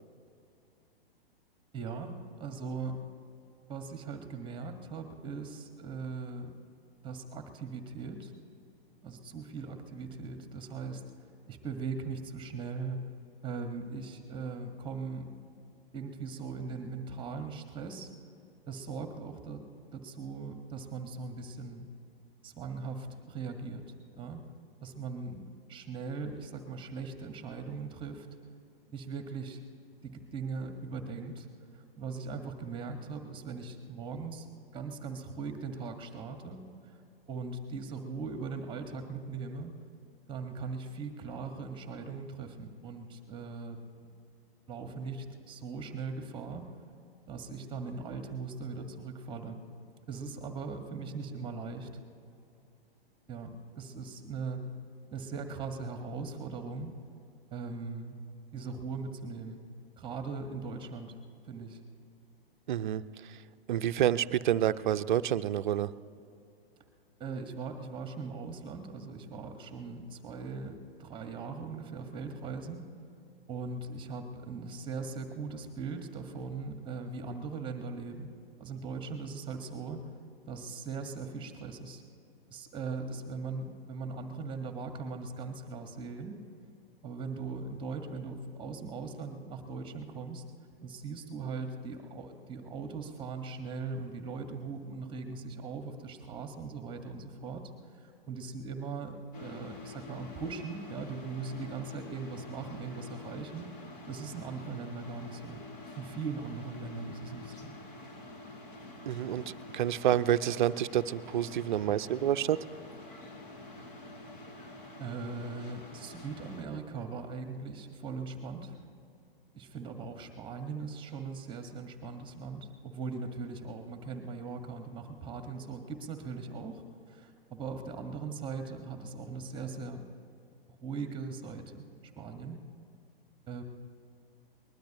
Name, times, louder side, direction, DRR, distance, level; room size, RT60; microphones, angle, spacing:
voice 1, 1.7-3.0 3.7-6.5 7.0-8.3 9.0-11.0 11.4-13.1 13.4-15.3 15.9-18.1 18.7-19.6 19.9-21.9 22.4-24.4 24.8-28.3 28.9-29.6 30.0-31.5 31.7-34.5 34.7-36.9 37.3-39.7 40.3-43.8 44.0-44.1 44.7-46.7 47.3-49.6 50.1-52.0 53.3-54.6 55.1-56.9 57.5-58.2 58.5-59.6 60.0-61.2 61.5-61.8 67.2-72.8 73.5-78.3 78.6-80.0 80.5-82.0 82.5-86.4 87.0-90.4 90.8-97.6 97.9-103.7 104.1-105.6 106.0-107.8 115.0-118.9 119.5-130.1 130.8-131.8 132.1-132.6 133.5-133.6, right 4 dB, 15° right, 5 dB, 1.6 m, -40 dB
voice 2, 62.7-63.4 63.7-65.9 109.1-112.6, right 11 dB, 55° right, 13 dB, 0.6 m, -28 dB
sound 1, 99.3-116.6, left 2 dB, 40° left, 2.2 m, -47 dB
23.0 x 20.5 x 3.0 m, 2.6 s
figure-of-eight pair, 115°, 29 cm